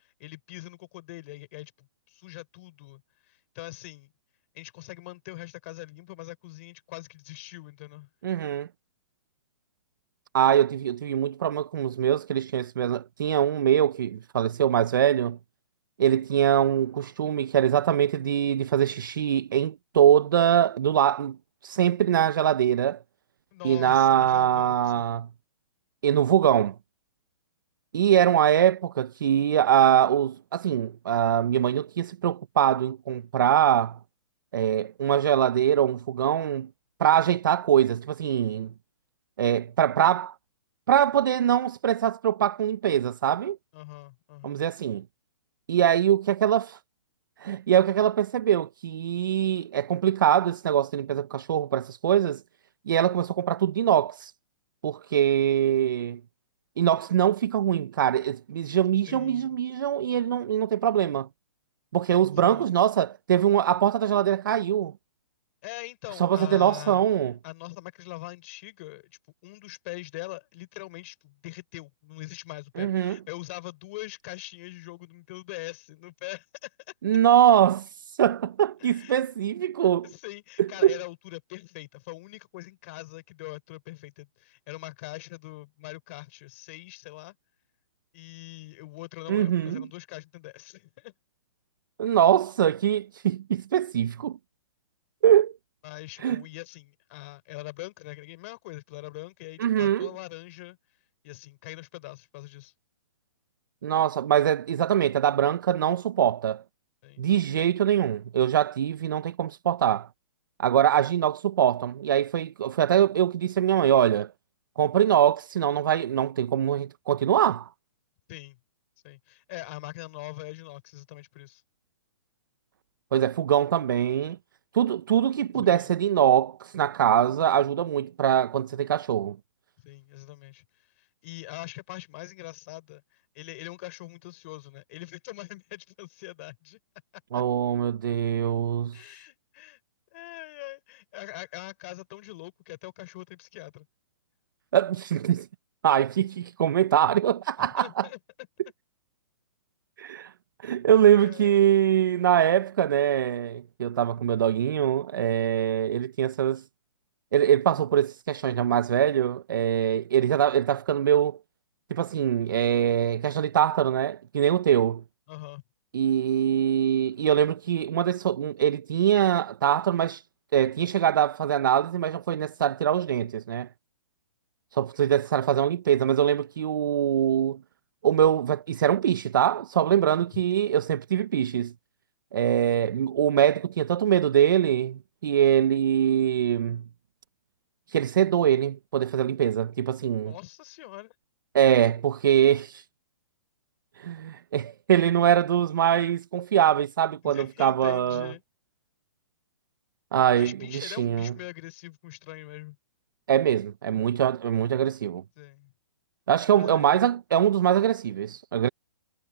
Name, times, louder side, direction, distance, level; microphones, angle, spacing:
voice 1, 0.2-3.0 3.3-4.1 4.5-8.1 23.5-25.1 43.7-44.6 59.1-59.6 62.4-62.7 65.6-67.1 67.4-76.7 78.8-79.2 80.0-87.4 88.1-91.1 95.8-100.8 101.2-102.7 107.0-107.2 118.3-118.6 119.0-121.6 125.5-125.9 129.8-130.6 131.0-136.8 137.3-137.4 138.9-139.8 140.1-143.9 147.6-148.2 151.1-151.6 165.3-165.6 180.3-180.4 190.3-191.1 197.2-198.4 200.4-202.8 205.4-205.7 206.5-207.0, left 20 dB, 25° left, 4.8 m, -42 dB
voice 2, 8.2-8.7 10.3-15.4 16.0-21.4 21.6-23.0 23.6-25.3 26.0-26.7 27.9-34.0 34.5-36.7 37.0-38.7 39.4-40.3 40.9-43.6 44.4-45.0 45.7-46.8 47.4-52.4 52.9-54.3 54.8-56.2 56.8-61.3 61.9-64.9 66.2-67.3 72.8-73.2 77.0-80.1 80.6-80.9 89.3-89.9 92.0-94.4 95.2-95.5 96.2-96.4 99.6-100.1 103.8-106.6 107.2-110.1 110.6-114.3 114.8-117.7 123.1-124.4 124.7-129.4 137.3-139.0 144.7-145.5 145.8-148.1 150.0-150.3 150.6-156.6 157.3-161.4 161.9-165.0 165.9-170.2 170.5-173.7 174.7-177.6 178.0-181.7 182.3-186.8 187.9-190.3 191.5-192.8 194.0-198.3 200.1-201.3 203.3-205.2 206.3-208.7, right 10 dB, 45° right, 0.4 m, -23 dB
hypercardioid pair, 175°, 15 cm